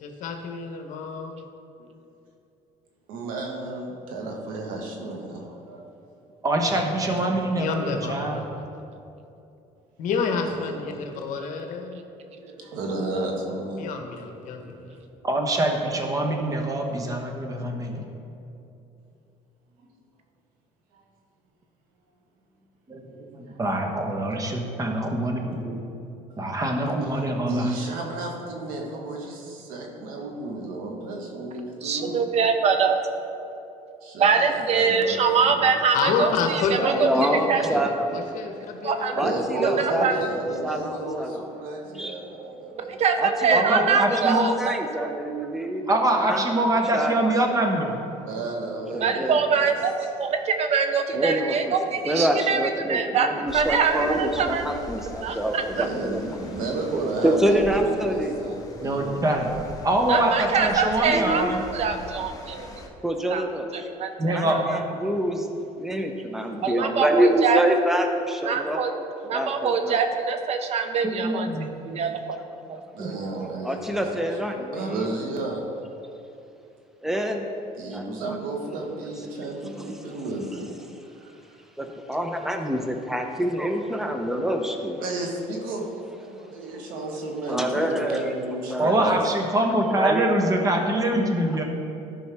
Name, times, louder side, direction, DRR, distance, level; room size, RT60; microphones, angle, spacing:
voice 1, 0.0-1.4 6.6-6.8 7.1-7.3 7.5-8.8 10.0-12.0 13.8-15.0 35.9-40.2, left 5 dB, 65° left, 4 dB, 1.0 m, -30 dB
voice 2, 3.1-5.9 10.5-11.0 12.4-13.9 23.1-23.2 23.5-23.6 27.5-32.2 34.0-35.7 39.2-42.9 48.3-49.7 55.7-59.3 62.4-62.5 72.9-74.0 74.7-75.6 77.8-80.7 81.2-81.3 85.0-89.2, right 2 dB, 85° right, 1 dB, 1.4 m, -32 dB
voice 3, 6.4-8.4 15.2-18.1 22.9-25.8 26.4-27.7 43.5-44.5 45.9-48.0 58.8-59.6 59.8-61.7 64.2-64.6 71.0-71.7 73.0-73.2 88.8-91.6, right 1 dB, 25° right, 2 dB, 1.1 m, -24 dB
voice 4, 31.8-33.0 34.2-37.1 37.5-37.6 38.8-39.2 39.8-40.1 42.9-45.1 49.0-54.6 55.2-55.8 60.1-62.7 63.3-63.4 63.7-64.8 66.6-67.6 68.4-68.9 69.2-72.4 72.7-72.8, right 5 dB, 50° right, 6 dB, 0.7 m, -24 dB
voice 5, 36.8-38.2 39.2-40.1 40.6-41.4 41.9-42.2 43.2-46.0 46.3-46.4 46.9-47.3 48.9-49.4 51.1-51.8 52.1-56.2 57.2-58.3 61.1-61.5 63.0-63.9 64.3-65.5 65.8-68.8 69.3-70.0 71.9-72.0 73.6-75.1 77.0-77.5 77.9-78.4 78.7-78.8 79.8-80.1 81.8-85.0 87.5-88.3 88.7-88.9 89.9-90.3, equal, 5° right, 4 dB, 0.7 m, -26 dB
sound 1, 53.5-62.9, left 2 dB, 25° left, 0.9 m, -42 dB
12.5 x 5.3 x 3.5 m, 2.8 s
cardioid pair, 115°, 14 cm